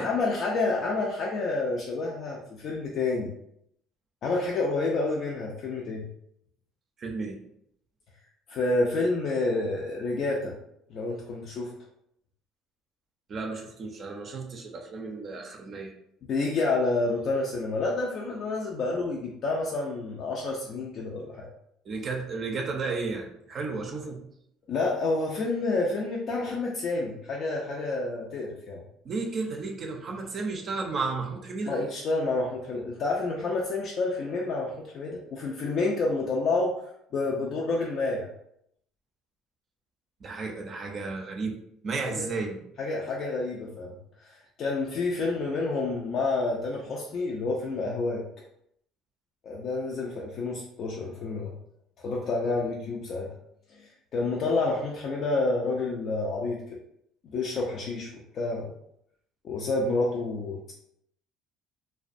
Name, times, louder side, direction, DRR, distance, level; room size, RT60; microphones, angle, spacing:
voice 1, 0.0-3.3 4.2-6.1 8.5-10.6 10.9-11.7 16.2-21.5 24.7-28.8 31.6-36.7 37.1-38.3 42.2-42.3 42.8-43.9 44.2-48.2 49.4-51.5 52.0-53.3 53.8-56.8 57.3-58.1 58.3-58.7 59.4-60.7, left 3 dB, 55° left, -2 dB, 0.4 m, -29 dB
voice 2, 7.0-7.4 13.3-15.9 21.9-24.2 29.0-31.7 40.2-41.6 41.8-42.6, right 4 dB, 45° right, 2 dB, 0.4 m, -33 dB
2.4 x 2.1 x 2.5 m, 0.74 s
supercardioid pair, 80°, 0 cm